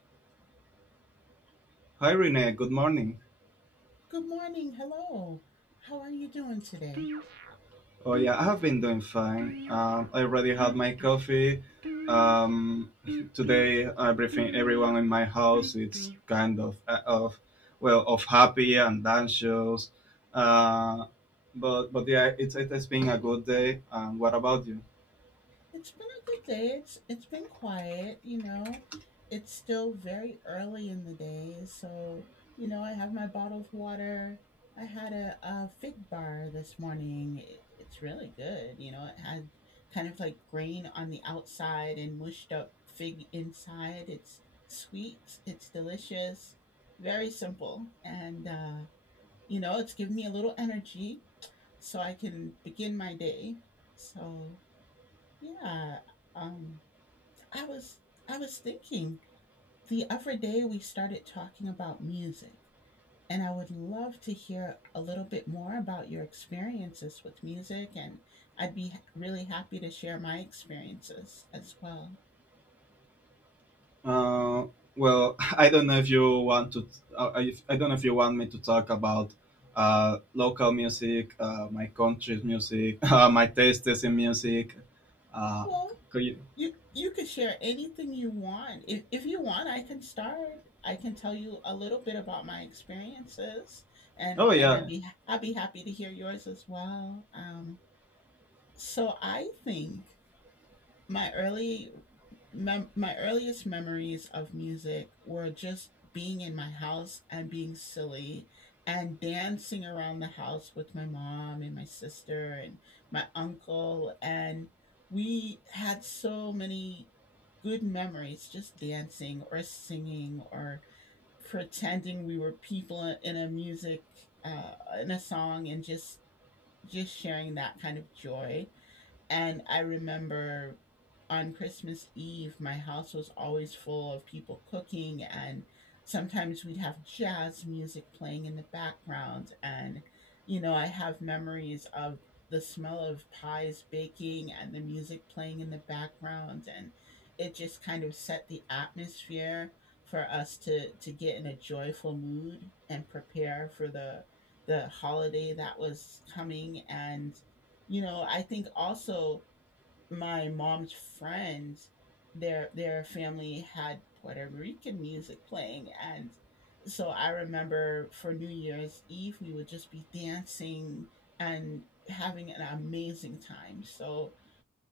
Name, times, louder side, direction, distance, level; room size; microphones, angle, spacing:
voice 1, 2.0-3.2 8.0-11.6 12.1-17.3 17.8-19.9 20.3-21.1 21.5-24.8 74.0-74.7 75.0-76.8 77.1-79.3 79.8-84.6 85.3-85.7 86.1-86.4 94.4-94.9, right 1 dB, 5° right, 0.7 m, -26 dB
voice 2, 4.1-5.4 5.8-7.1 25.7-29.0 29.3-32.3 32.6-34.4 34.8-37.6 37.9-42.7 42.9-44.4 44.7-46.5 47.0-48.9 49.5-51.5 51.8-53.6 54.0-54.6 55.4-56.0 56.3-56.8 57.5-58.0 58.3-59.2 59.9-62.5 63.3-72.2 85.6-86.0 86.6-97.8 98.8-100.1 101.1-102.0 102.5-105.9 106.1-114.7 115.1-117.0 117.6-121.1 121.4-126.2 126.8-130.8 131.3-142.2 142.5-149.7 150.1-154.2 154.7-157.3 157.9-159.4 160.1-161.9 162.3-166.3 166.8-171.1 171.4-174.3, left 2 dB, 25° left, 0.4 m, -37 dB
sound 1, 6.9-7.6 8.1-8.7 9.4-10.1 10.5-11.2 11.8-12.5 13.1-13.6 14.3-15.0 15.5-16.2, right 2 dB, 45° right, 0.5 m, -37 dB
2.2 x 2.0 x 3.5 m
head